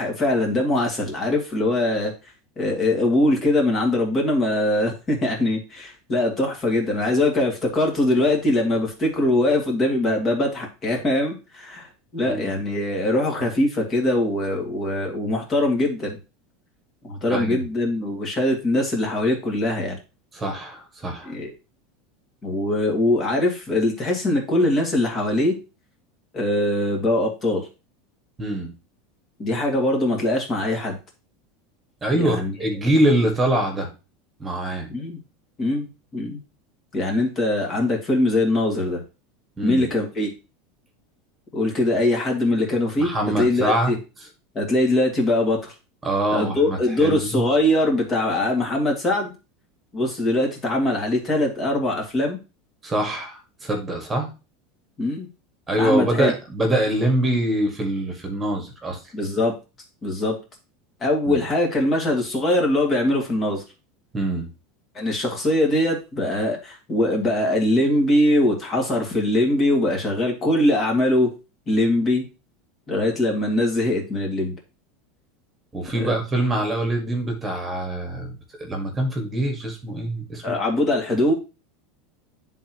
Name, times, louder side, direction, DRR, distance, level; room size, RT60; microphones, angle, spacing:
voice 1, 0.0-2.1 2.6-16.2 17.0-20.0 21.2-21.5 22.4-25.6 26.3-27.7 29.4-31.0 32.1-32.5 34.9-35.2 35.6-36.4 36.9-39.0 39.6-40.3 41.5-43.1 43.4-44.0 44.5-45.7 46.3-49.3 49.9-52.4 55.0-55.3 55.8-56.3 59.1-59.5 60.0-60.3 61.0-63.6 64.9-71.3 71.7-72.3 72.9-74.6 76.0-76.1 80.4-81.3, left 1 dB, 25° left, 1 dB, 2.1 m, -22 dB
voice 2, 12.2-12.6 17.3-17.6 20.3-21.3 28.4-28.7 32.0-33.9 34.4-34.9 39.6-39.9 43.0-43.9 46.0-47.5 52.8-54.3 55.7-59.0 61.3-61.4 64.1-64.5 75.7-78.3 78.6-80.6, right 1 dB, 15° right, 3 dB, 1.8 m, -24 dB
10.0 x 3.9 x 3.0 m, 0.30 s
supercardioid pair, 145°, 0 cm